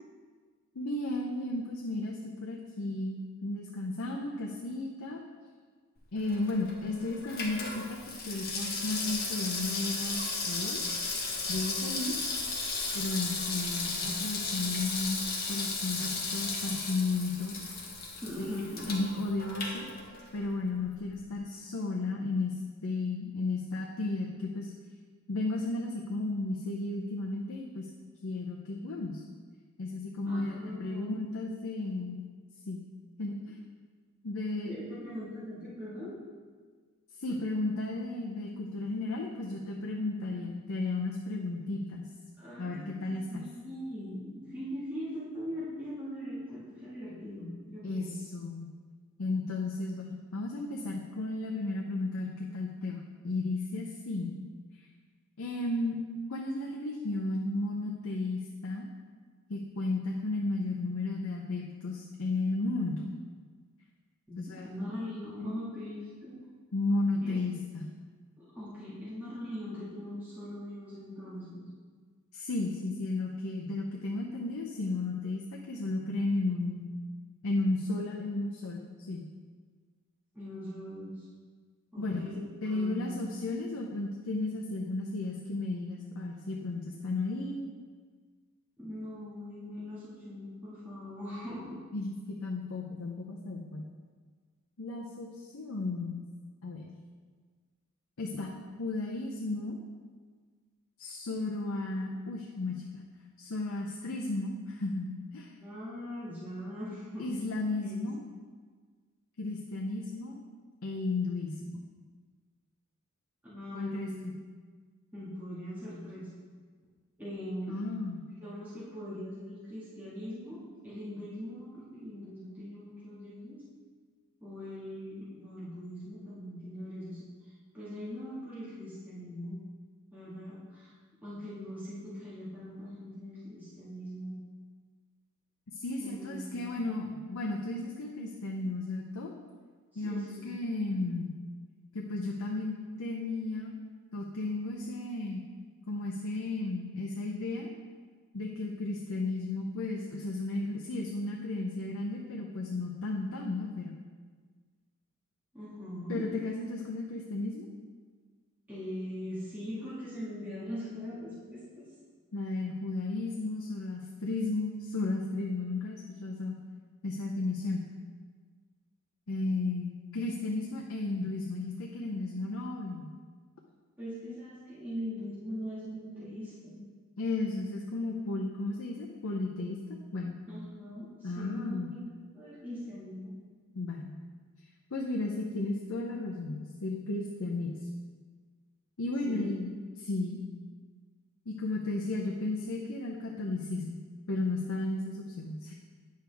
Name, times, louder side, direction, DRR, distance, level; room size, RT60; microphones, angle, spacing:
voice 1, 0.7-5.2 6.1-10.8 11.5-12.2 12.9-15.2 15.5-17.6 18.4-18.5 18.9-19.9 20.3-24.7 25.3-27.9 28.2-29.2 29.8-32.2 32.7-32.8 33.2-33.6 34.2-34.7 37.2-42.1 42.6-43.4 47.8-48.0 48.3-48.7 49.2-54.4 55.4-56.0 56.3-58.9 59.5-63.1 64.4-64.7 66.7-67.9 72.3-76.9 77.4-79.3 82.0-87.7 91.9-92.1 92.4-93.8 94.8-96.2 96.6-96.9 98.2-98.5 98.8-99.8 101.0-103.0 103.4-105.6 107.2-108.2 109.4-110.4 110.8-111.8 113.7-114.3 117.7-118.2 135.7-139.3 140.0-141.4 141.9-143.8 144.1-145.4 145.9-147.7 148.3-154.0 156.1-157.7 162.3-166.6 167.0-167.9 169.3-173.1 177.2-180.4 181.2-181.9 183.7-184.1 184.9-187.7 189.0-190.4 191.5-194.0 194.3-195.7, left 2 dB, 70° left, -1 dB, 0.7 m, -34 dB
Water tap faucet / Sink (filling or washing), 6.2-20.5 20.8-20.9, left 3 dB, 45° left, 1.3 m, -35 dB
voice 2, 18.2-19.1 30.3-31.0 34.6-36.1 42.4-48.1 64.3-66.3 67.2-67.4 68.4-71.6 80.3-81.3 81.9-83.4 88.8-91.8 105.6-107.2 107.8-108.0 113.4-114.4 115.1-116.3 117.2-117.8 118.4-123.6 124.4-127.2 127.7-129.6 130.1-130.9 131.2-134.4 136.0-136.7 139.9-140.5 155.5-156.2 158.7-161.9 174.0-176.8 180.5-183.3 189.2-189.5 192.0-192.2, equal, 10° right, -10 dB, 1.9 m, -41 dB
9.1 x 6.6 x 3.4 m, 1.5 s
head